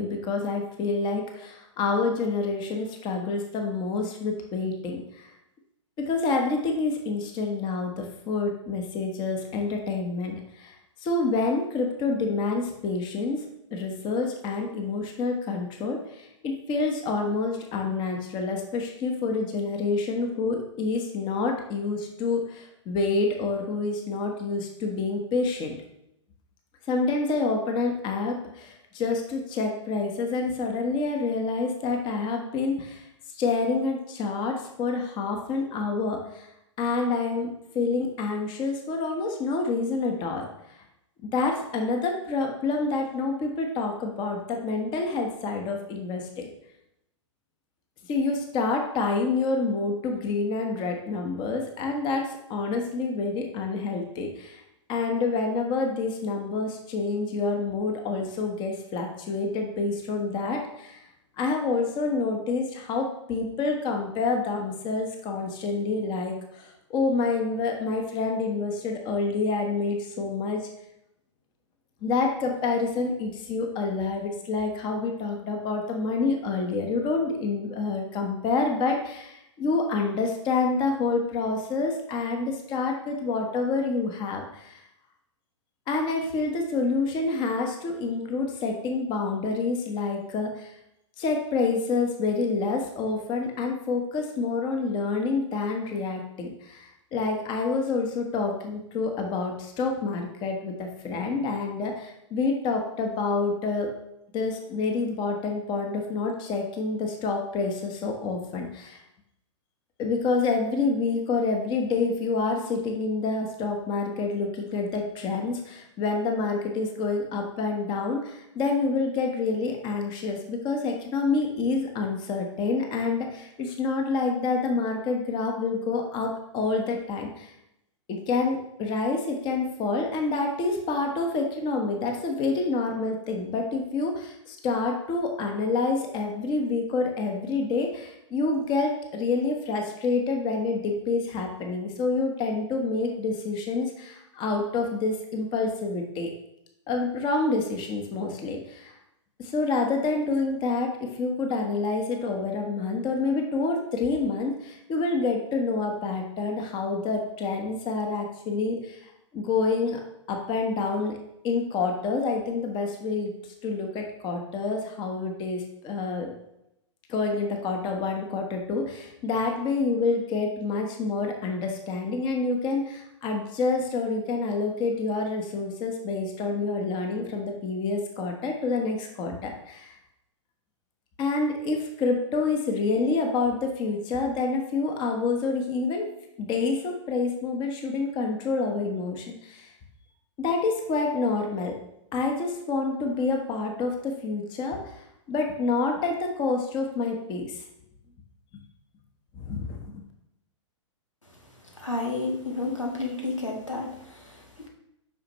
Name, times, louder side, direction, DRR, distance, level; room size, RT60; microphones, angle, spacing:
voice 1, 0.0-5.3 6.0-10.8 11.0-25.8 26.9-33.1 33.4-36.5 36.8-37.5 37.7-40.5 41.3-46.5 48.1-54.6 54.9-61.0 61.4-70.7 72.0-84.8 85.9-90.7 91.2-103.9 104.3-109.0 110.0-127.5 128.1-146.3 146.9-149.0 149.4-159.1 159.3-160.0 160.3-161.2 161.4-163.3 163.6-166.4 167.1-179.9 181.2-186.1 186.4-189.7 190.4-191.8 192.1-197.6 199.3-200.0, left 3 dB, 30° left, 3 dB, 1.2 m, -28 dB
voice 2, 201.8-204.7, left 3 dB, 90° left, 1 dB, 1.6 m, -31 dB
8.7 x 5.9 x 3.1 m, 0.81 s
figure-of-eight pair, 110°, 16 cm